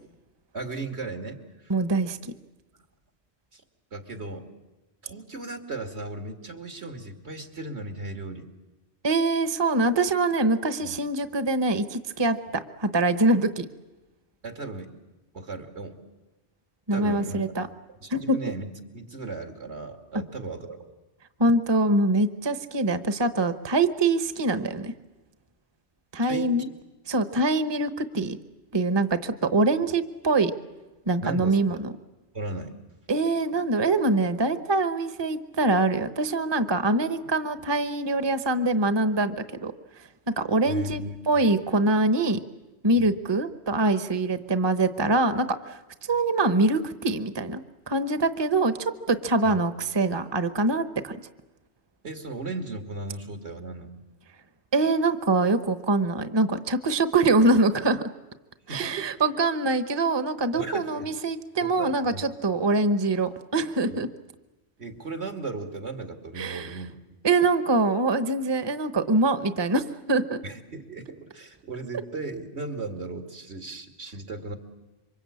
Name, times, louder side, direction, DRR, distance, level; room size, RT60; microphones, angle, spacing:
voice 1, 0.5-1.7 3.5-3.6 3.9-4.5 5.0-8.5 10.8-11.0 14.4-14.9 15.3-16.0 16.9-17.4 18.0-18.7 18.9-20.9 26.3-26.5 31.2-31.8 32.3-32.7 40.6-41.1 43.0-43.1 49.4-49.6 52.0-54.0 58.7-59.1 60.5-61.1 61.6-62.2 63.9-64.0 64.8-67.0 70.4-74.6, right 3 dB, 75° right, 5 dB, 2.8 m, -36 dB
voice 2, 1.7-2.3 9.0-12.4 12.8-13.7 16.9-17.7 18.1-18.4 21.4-24.9 26.1-26.7 27.1-28.4 28.7-30.5 31.1-31.9 33.1-39.7 40.3-42.4 42.8-47.6 47.9-51.2 54.7-58.0 58.7-64.1 66.4-66.8 67.2-70.4, right 2 dB, 25° right, 10 dB, 1.0 m, -24 dB
27.5 x 24.5 x 8.5 m, 1.1 s
omnidirectional pair, 1.1 m